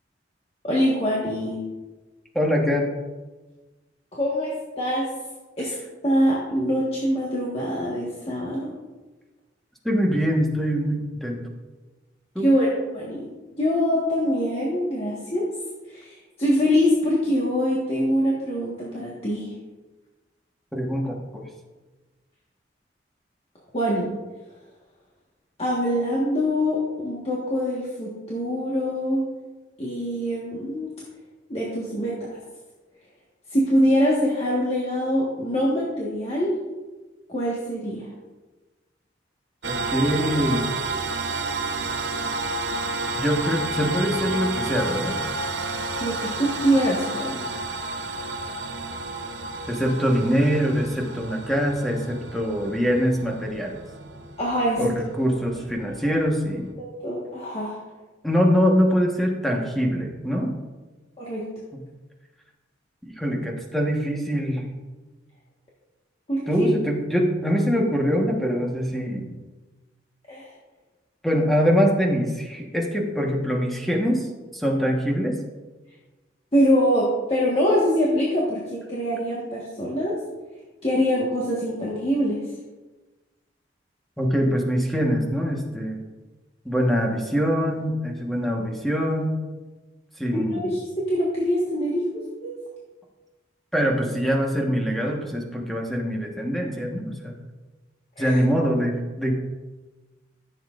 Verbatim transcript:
Hola Juani, Hola, Kat. ¿cómo estás esta noche madrugada de sábado? Estoy muy bien, estoy muy contento. Qué ¿Tú? bueno, Juani. Yo también, gracias. Estoy feliz porque hoy tengo una pregunta para ti. Pregúntame, pues. Juani, hablando un poco del futuro y mm, de tus metas, si pudieras dejar un legado no material, ¿cuál sería? Ok. Yo creo que se puede ser lo que sea, ¿verdad? Lo que tú quieras, Juani. Excepto dinero, excepto una casa, excepto bienes materiales Ajá, o excepto. recursos financieros y Ajá, no, no, no puede ser tangible, ¿no? correcto. Híjole, Kat, está difícil. ¿Por Tú, se qué? te- yo, a mí se me ocurrió una, pero no sé si. Bueno, además de mis, es que, por ejemplo, mis genes son tangibles. Pero, pero no, eso sí aplica porque crearían personas que harían cosas intangibles. Ok, pues mis genes, ¿no? Este, buena visión, es buena audición, Pero no sin. dijiste que no querías tener hijos, pues. Pero pues si ya va a ser mi legado, pues es porque va a ser mi descendencia, ¿no? O sea, ya ni modo de, de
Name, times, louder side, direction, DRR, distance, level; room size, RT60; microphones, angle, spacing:
voice 1, 0.6-1.5 4.1-5.1 5.6-5.8 6.0-8.7 12.4-12.7 12.9-13.2 13.6-15.5 15.9-19.5 23.7-24.1 25.6-29.2 29.8-30.9 31.5-32.1 33.5-36.5 37.3-38.1 46.0-47.4 54.4-54.9 56.1-56.2 56.8-57.8 61.2-61.4 66.3-66.7 70.3-70.5 76.5-80.2 80.8-82.4 90.3-92.5 98.2-98.4, equal, 35° left, -5 dB, 1.5 m, -24 dB
voice 2, 2.3-2.9 9.8-11.5 12.3-12.5 20.7-21.4 39.7-40.6 43.1-45.2 49.7-53.8 54.8-56.7 58.2-60.5 63.0-64.7 66.5-69.3 71.2-74.3 74.5-75.4 84.2-86.0 86.6-89.3 90.2-90.7 93.7-97.3 98.2-99.4, equal, ahead, -1 dB, 1.2 m, -23 dB
sound 1, 39.6-56.7, right 3 dB, 70° right, 0.8 m, -31 dB
14.0 x 7.3 x 2.5 m, 1.2 s
head